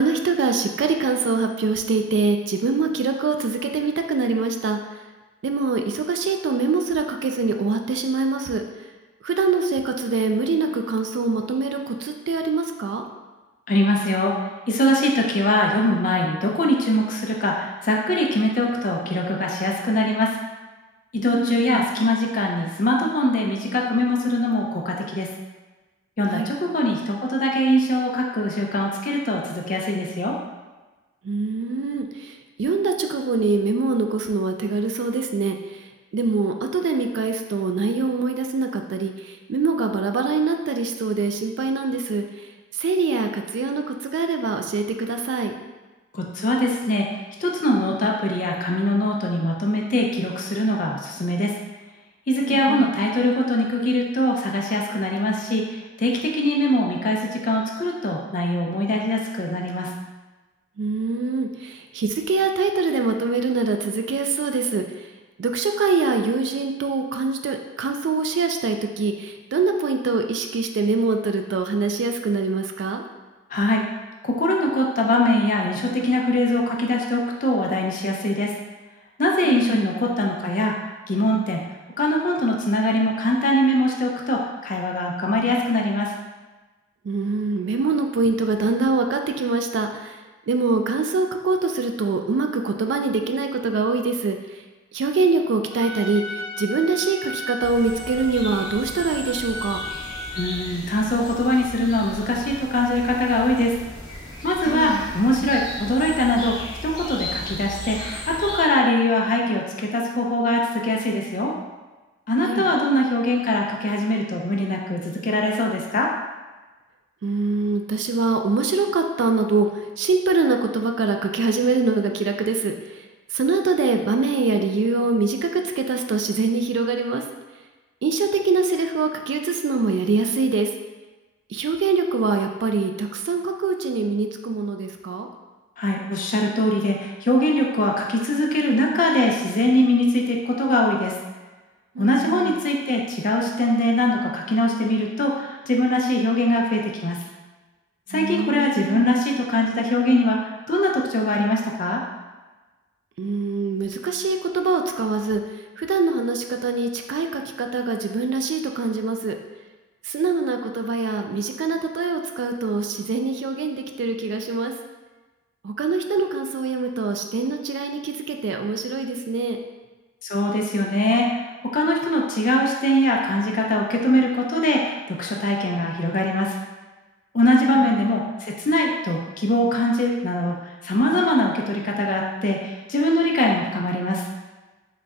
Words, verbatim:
他の人がしっかり感想を発表していて、自分も記録を続けてみたくなりました。でも、忙しいとメモすら書けずに終わってしまいます。普段の生活で無理なく感想をまとめるコツってありますか？ありますよ。忙しい時は読む前にどこに注目するかざっくり決めておくと記録がしやすくなります。移動中や隙間時間にスマートフォンで短くメモするのも効果的です。読んだはい。直後に一言だけ印象を書く習慣をつけると続けやすいですよ。うーん。読んだ直後にメモを残すのは手軽そうですね。でも、後で見返すと内容を思い出せなかったり、メモがバラバラになったりしそうで心配なんです。整理や活用のコツがあれば教えてください。コツはですね、一つのノートアプリや紙のノートにまとめて記録するのがおすすめです。日付や本のタイトルごとに区切ると探しやすくなりますし、定期的にメモを見返す時間を作ると内容を思い出しやすくなります。うーん、日付やタイトルでまとめるなら続けやすそうです。読書会や友人と感じて感想をシェアしたいとき、どんなポイントを意識してメモを取ると話しやすくなりますか？はい。心に残った場面や印象的なフレーズを書き出しておくと話題にしやすいです。なぜ印象に残ったのかや疑問点、他の本とのつながりも簡単にメモしておくと会話が深まりやすくなります。うーん、メモのポイントがだんだん分かってきました。でも、感想を書こうとするとうまく言葉にできないことが多いです。表現力を鍛えたり、自分らしい書き方を見つけるにはどうしたらいいでしょうか？うーん、感想を言葉にするのは難しいと感じる方が多いです。まずは面白い、驚いたなど一言で書き出して、後から理由や背景を付け足す方法が続けやすいですよ。あなたはい。はどんな表現から書き始めると無理なく続けられそうですか？うーん、私は面白かったなどシンプルな言葉から書き始めるのが気楽です。その後で場面や理由を短く付け足すと自然に広がります。印象的なセリフを書き写すのもやりやすいです。表現力はやっぱりたくさん書くうちに身につくものですか？はい、おっしゃる通りで、表現力は書き続ける中で自然に身についていくことが多いです。同じ本について違う視点で何度か書き直してみると、自分らしい表現が増えてきます。うー最近これはん。自分らしいと感じた表現にはどんな特徴がありましたか？うーん、難しい言葉を使わず、普段の話し方に近い書き方が自分らしいと感じます。素直な言葉や身近な例えを使うと自然に表現できている気がします。他の人の感想を読むと視点の違いに気づけて面白いですね。そうですよね。他の人の違う視点や感じ方を受け止めることで読書体験が広がります。同じ場面でも切ないと希望を感じるなど様々な受け取り方があって自分の理解も深まります。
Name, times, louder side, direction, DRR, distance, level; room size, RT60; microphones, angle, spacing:
voice 1, 0.0-4.8 5.4-8.6 9.2-13.0 21.3-21.9 26.3-26.5 31.2-35.8 36.1-42.2 42.8-45.6 52.4-52.9 60.8-64.8 65.4-73.0 79.4-79.8 87.0-90.2 90.5-94.4 94.9-96.2 96.6-99.8 104.7-105.1 112.4-112.7 117.2-119.7 120.0-122.7 123.3-127.2 128.0-130.7 131.5-135.3 142.0-142.6 148.1-149.1 153.2-155.4 155.8-159.4 160.1-164.7 165.6-169.6 177.5-177.9, right 4 dB, 70° right, 5 dB, 0.3 m, -24 dB
voice 2, 13.7-20.3 21.1-25.3 26.2-30.3 46.1-47.1 47.4-51.5 52.3-55.6 56.0-59.9 73.5-73.8 74.2-78.5 79.2-80.7 81.1-81.6 82.0-86.1 100.4-103.7 104.4-106.5 106.8-109.6 109.9-111.5 112.3-116.1 135.8-141.1 142.0-147.2 148.1-152.0 170.2-171.4 171.7-176.6 177.3-180.6 180.8-184.2, left 1 dB, 45° left, 0 dB, 0.5 m, -22 dB
Trumpet, 95.7-100.6, equal, 5° right, 0.8 m, -35 dB
sound 1, 97.6-108.6, left 1 dB, 20° left, 0.9 m, -36 dB
3.9 x 2.1 x 3.5 m, 1.2 s
head